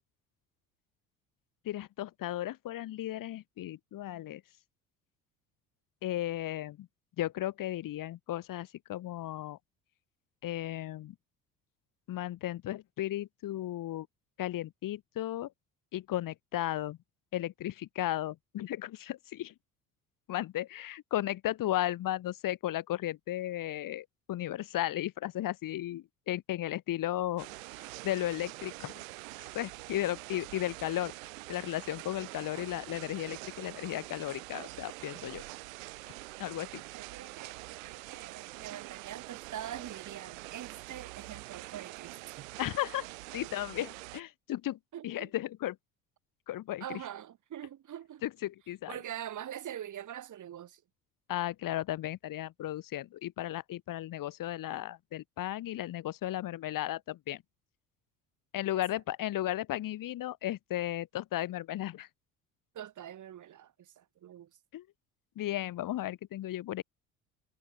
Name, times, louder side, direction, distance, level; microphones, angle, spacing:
voice 1, 1.6-4.4 6.0-6.9 7.2-9.6 10.4-11.1 12.1-14.1 14.4-15.5 15.9-17.0 17.3-19.5 20.3-27.5 28.0-29.0 29.5-31.1 31.5-35.4 36.4-36.8 42.6-43.1 43.3-44.8 45.0-45.8 46.5-47.0 48.2-49.0 51.3-57.4 58.5-62.1 64.7-64.8 65.3-66.8, left 14 dB, 50° left, 5.2 m, -35 dB
sound 1, 27.4-44.2, right 24 dB, 65° right, 6.0 m, -45 dB
voice 2, 36.9-42.5 44.9-45.3 46.8-48.2 48.9-50.8 58.7-58.9 62.7-64.5, right 10 dB, 45° right, 7.3 m, -44 dB
figure-of-eight pair, 60°, 43 cm